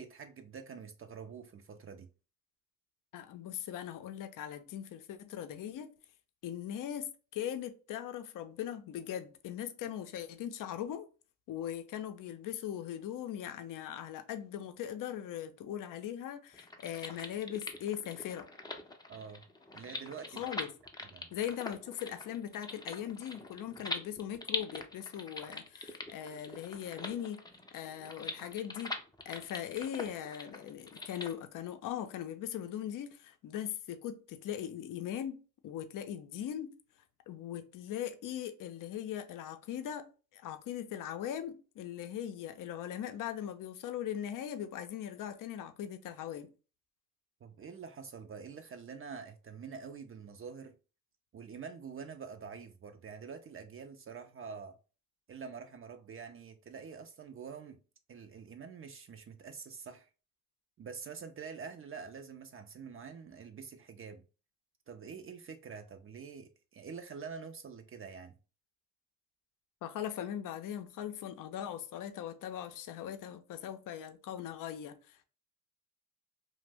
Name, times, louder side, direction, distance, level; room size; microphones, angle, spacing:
voice 1, 0.0-2.1 19.1-19.4 19.7-20.5 21.0-21.3 47.4-50.8 51.3-54.8 55.3-57.8 58.1-60.1 60.8-64.2 64.9-68.4, right 6 dB, 40° right, 0.5 m, -46 dB
voice 2, 3.1-5.9 6.4-11.1 11.5-18.5 20.4-20.7 21.3-27.4 27.7-29.0 29.2-36.7 37.3-40.1 40.3-46.5 69.8-75.2, left 10 dB, 65° left, 0.5 m, -40 dB
sound 1, 16.5-31.3, left 2 dB, 10° left, 0.5 m, -43 dB
2.5 x 2.1 x 3.4 m
supercardioid pair, 65°, 35 cm